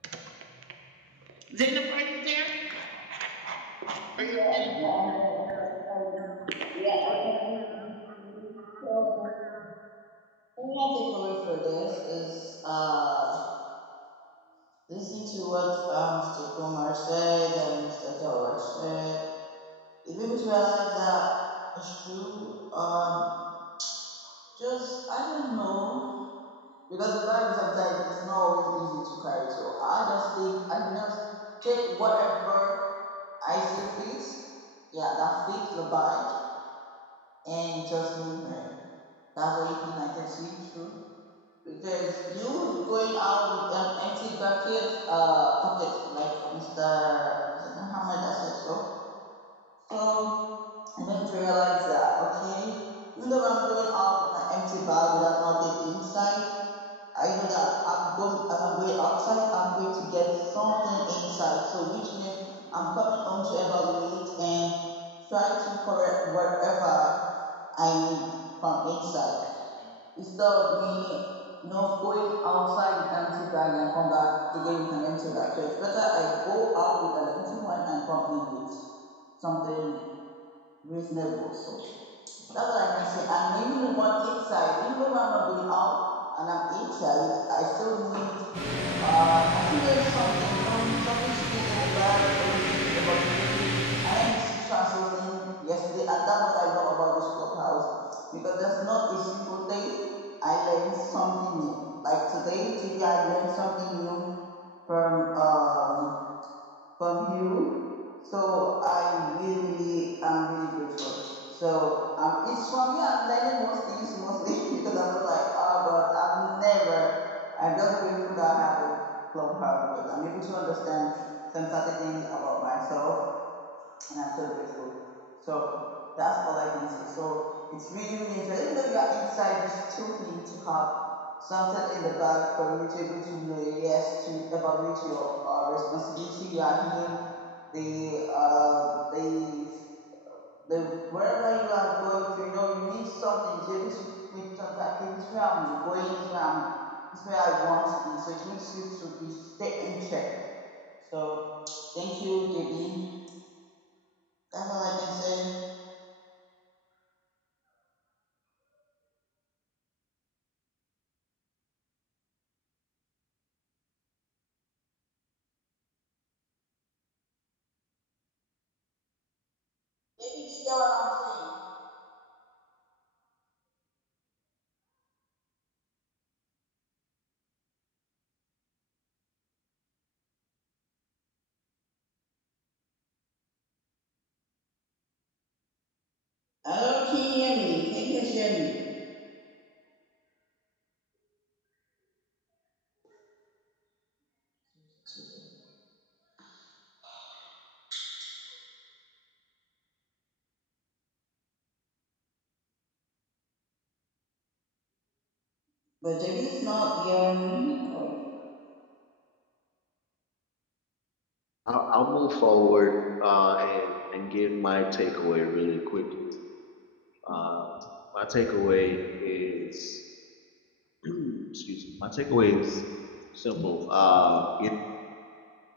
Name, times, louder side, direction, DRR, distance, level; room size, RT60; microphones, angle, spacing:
voice 1, 1.5-5.0 5.4-5.6 6.5-7.2 7.8-8.2 8.6-9.1 9.4-9.7, right 3 dB, 65° right, 4 dB, 0.5 m, -34 dB
voice 2, 4.1-6.2 6.7-8.5 8.8-9.3 10.6-13.4 14.9-19.2 20.0-21.3 21.7-23.3 23.8-23.9 24.2-26.0 26.9-31.2 31.6-32.7 33.4-34.3 34.9-36.2 37.4-38.7 39.4-40.9 41.6-48.8 49.9-50.3 51.0-52.8 53.2-56.5 57.1-64.7 65.3-67.2 67.7-68.2 68.6-69.4 70.2-71.2 71.6-78.6 79.4-80.0 80.8-81.9 82.5-86.0 86.3-88.4 89.0-97.8 98.3-100.0 100.4-104.3 104.9-106.1 107.0-107.7 108.2-117.1 117.6-119.0 119.3-121.2 121.5-123.2 124.1-124.9 125.5-125.7 126.2-127.4 127.7-130.9 131.4-137.2 137.7-139.7 140.3-140.4 140.7-146.6 147.1-150.2 151.1-151.4 151.9-153.0 154.5-155.5 170.2-171.5 186.6-188.7 197.0-197.4 197.9-198.4 206.0-208.2, right 1 dB, 15° right, -7 dB, 1.5 m, -28 dB
sound 1, 88.5-94.3, equal, 35° right, 1.6 m, -29 dB
voice 3, 211.7-212.9 213.2-216.4 217.2-217.7 218.1-220.0 221.0-222.8 223.3-224.7, left 4 dB, 90° left, 7 dB, 0.5 m, -25 dB
7.0 x 5.1 x 4.6 m, 2.3 s
head